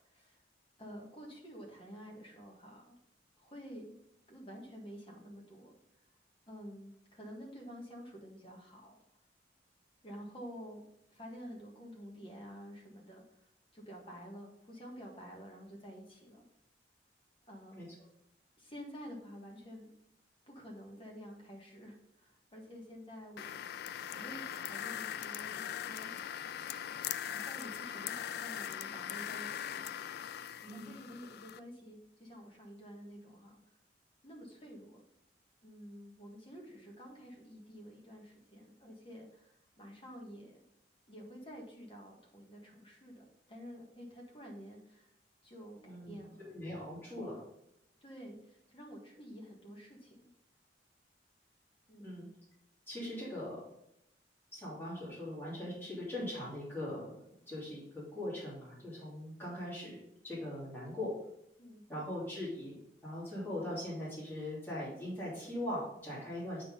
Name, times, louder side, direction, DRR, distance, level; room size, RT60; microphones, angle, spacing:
voice 1, 0.0-0.4 0.8-3.0 3.4-4.0 4.3-5.7 6.5-9.0 10.0-10.8 11.1-13.2 13.7-16.4 17.5-17.9 18.6-19.9 20.5-26.1 27.3-29.9 30.7-33.6 34.2-35.0 35.6-40.6 41.1-45.1 45.4-46.5 48.0-50.3 51.9-52.3 61.6-61.8, equal, 30° left, -1 dB, 1.7 m, -50 dB
sound 1, 23.4-31.6, left 10 dB, 60° left, 0.3 m, -41 dB
voice 2, 30.6-30.9 45.8-47.4 52.0-52.3 52.9-53.6 54.5-57.1 57.5-57.8 58.1-59.9 60.2-61.1 61.9-62.7 63.0-66.6, left 1 dB, 15° left, -9 dB, 3.3 m, -40 dB
8.4 x 3.9 x 5.4 m, 0.78 s
head